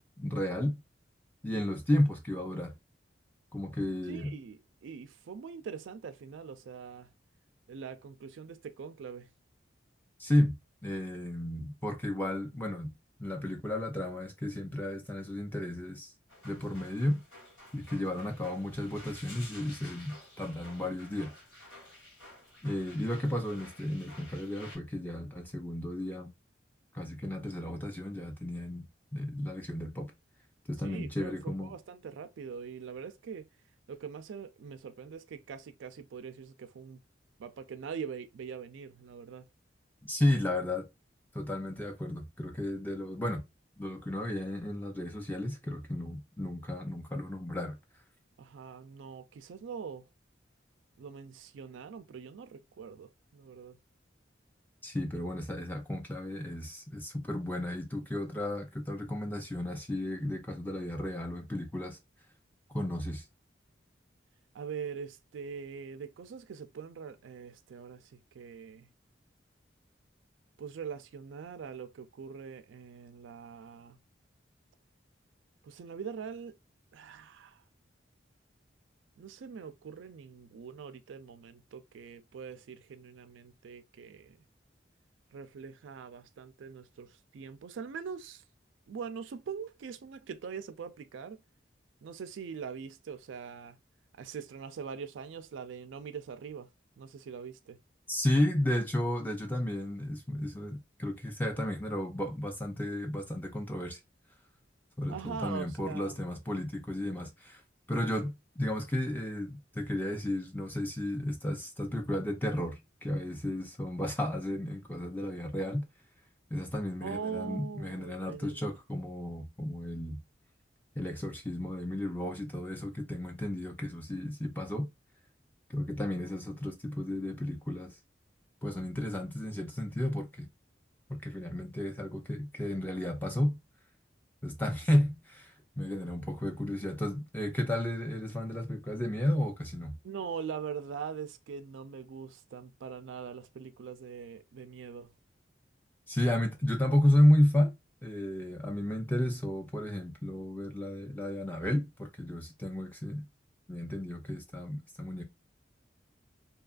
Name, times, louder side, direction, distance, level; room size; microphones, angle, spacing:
voice 1, 0.2-0.8 1.4-2.7 3.5-4.3 10.2-10.6 10.8-12.9 13.2-16.1 16.4-17.2 17.7-21.3 22.6-26.3 26.9-28.9 29.1-30.1 30.7-31.7 40.0-40.9 41.3-43.4 43.8-47.8 54.8-62.0 62.7-63.2 98.1-104.0 105.0-107.6 107.9-115.8 116.5-120.2 121.0-124.9 125.7-127.9 128.6-130.5 131.1-133.6 134.4-139.9 146.1-147.7 148.0-153.3 153.7-155.2, left 1 dB, 10° left, 0.4 m, -32 dB
voice 2, 4.1-7.1 7.7-9.3 30.8-33.5 33.9-37.0 37.4-39.5 48.4-50.1 51.0-53.8 64.5-68.9 70.6-74.0 75.6-76.6 76.9-77.6 79.2-84.4 85.3-88.4 88.9-91.4 92.0-93.8 94.2-96.7 97.0-97.8 105.1-106.2 117.0-118.6 140.0-145.1, right 6 dB, 85° right, 0.4 m, -42 dB
sound 1, 16.3-24.8, left 1 dB, 85° left, 1.8 m, -52 dB
2.8 x 2.4 x 2.3 m
head